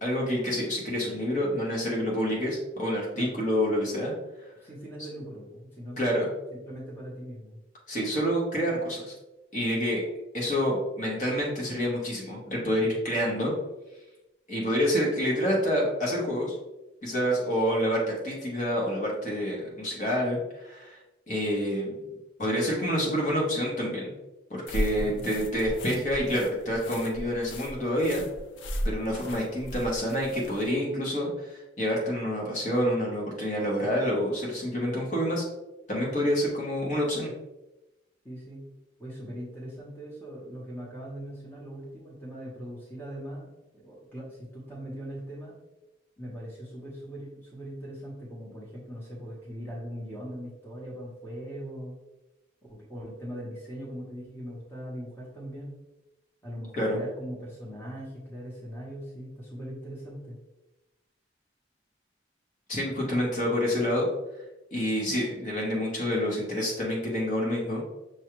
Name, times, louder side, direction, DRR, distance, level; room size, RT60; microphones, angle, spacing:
voice 1, 0.0-4.1 6.0-6.3 7.9-9.1 9.5-10.0 10.3-13.5 14.5-16.5 17.0-21.0 21.3-22.1 22.4-24.1 24.5-28.2 28.8-35.4 35.9-37.3 56.8-57.0 62.7-64.1 64.7-67.8, equal, 40° left, -3 dB, 1.1 m, -28 dB
voice 2, 4.6-6.0 6.5-7.6 25.0-25.2 38.2-38.6 39.0-45.5 46.2-52.0 52.7-55.7 56.4-60.4, equal, 10° left, -6 dB, 1.0 m, -40 dB
sound 1, 24.7-30.7, equal, 80° left, 0.5 m, -36 dB
6.1 x 2.4 x 3.0 m, 1.0 s
head